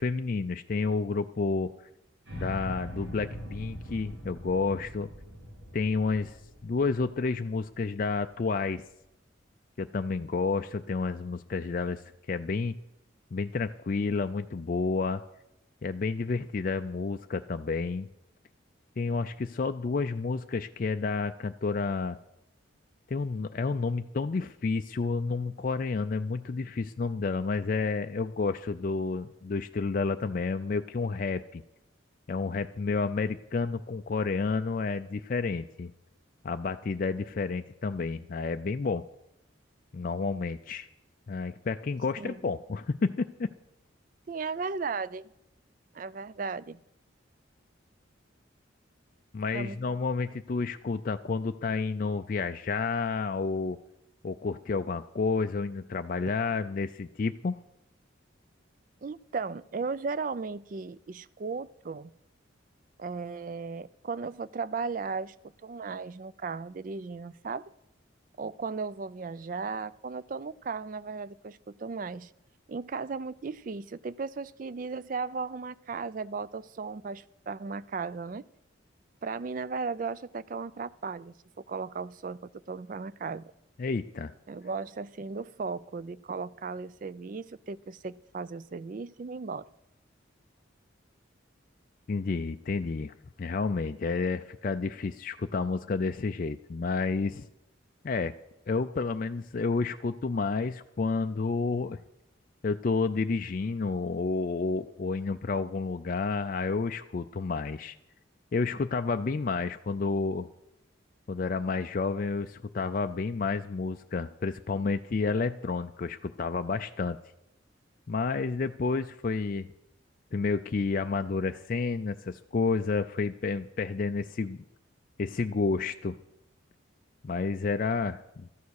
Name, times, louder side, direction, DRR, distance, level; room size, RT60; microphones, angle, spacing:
voice 1, 0.0-1.7 2.3-5.1 5.7-6.4 6.6-8.8 9.8-12.0 12.3-12.7 13.3-15.2 15.8-18.1 19.0-22.2 23.1-31.6 32.3-35.9 36.4-39.0 39.9-40.9 41.3-43.5 49.3-53.8 54.2-57.6 83.8-84.3 92.1-97.5 98.0-98.3 98.7-102.0 102.6-108.0 108.5-110.5 111.3-117.2 118.1-119.7 120.3-124.6 125.2-126.2 127.2-128.5, left 4 dB, 45° left, 8 dB, 0.4 m, -30 dB
sound 1, 2.2-8.4, equal, 70° right, 3.6 m, -42 dB
voice 2, 44.3-45.3 45.9-46.8 49.5-49.8 59.0-62.1 63.0-65.3 65.6-67.6 68.4-72.3 72.7-78.4 79.2-83.5 84.5-89.6, right 4 dB, 40° right, 17 dB, 0.4 m, -36 dB
13.5 x 9.6 x 6.4 m, 0.85 s
head